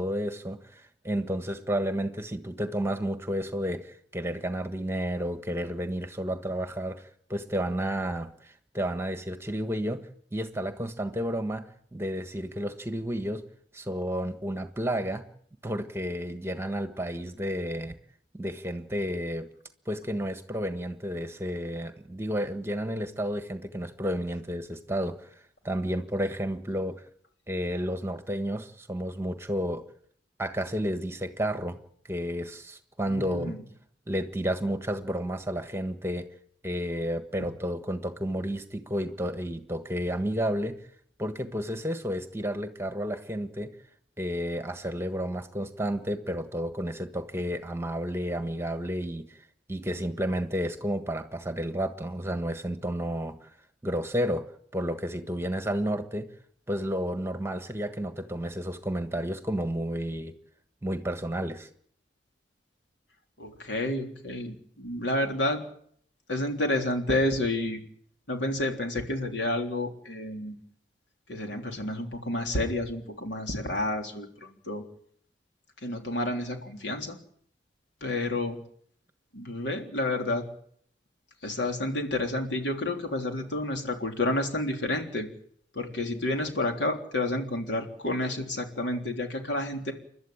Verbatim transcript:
todo eso. Entonces probablemente si tú te tomas mucho eso de querer ganar dinero, querer venir solo a trabajar, pues te van a, te van a decir chirigüillo. Y está la constante broma de decir que los chirigüillos son una plaga porque llenan al país de, de gente pues que no es proveniente de ese, digo, eh, llenan el estado de gente que no es proveniente de ese estado. También, por ejemplo, eh, los norteños somos mucho, acá se les dice carro, que es cuando le tiras muchas bromas a la gente, eh, pero todo con toque humorístico y, to- y toque amigable, porque pues es eso, es tirarle carro a la gente, eh, hacerle bromas constante, pero todo con ese toque amable, amigable y, y que simplemente es como para pasar el rato, ¿no? O sea, no es en tono grosero, por lo que si tú vienes al norte, pues lo normal sería que no te tomes esos comentarios como muy, muy personales. Ok, ok. La verdad es interesante eso y no pensé, pensé que sería algo, eh, que serían personas un poco más serias, un poco más cerradas o de pronto que no tomaran esa confianza. Pero, ve, la verdad, está bastante interesante y yo creo que a pesar de todo nuestra cultura no es tan diferente, porque si tú vienes por acá te vas a encontrar con eso exactamente, ya que acá la gente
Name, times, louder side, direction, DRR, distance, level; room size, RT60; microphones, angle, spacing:
voice 1, 0.0-10.1 10.3-13.4 13.7-15.2 15.6-18.0 18.3-19.5 19.9-25.2 25.6-27.0 27.5-29.8 30.4-31.8 32.1-33.6 34.1-36.3 36.6-40.8 41.2-43.7 44.2-49.4 49.7-53.5 53.8-54.4 54.7-56.3 56.7-60.3 60.8-61.7, equal, 15° right, 8 dB, 1.4 m, -31 dB
voice 2, 33.1-33.6 63.4-65.6 66.3-67.8 68.3-70.6 71.3-74.3 74.7-74.8 75.8-77.2 78.0-78.6 79.3-80.5 81.4-85.3 85.8-89.9, left 1 dB, 80° left, 3 dB, 3.6 m, -30 dB
30.0 x 12.5 x 8.8 m, 0.65 s
head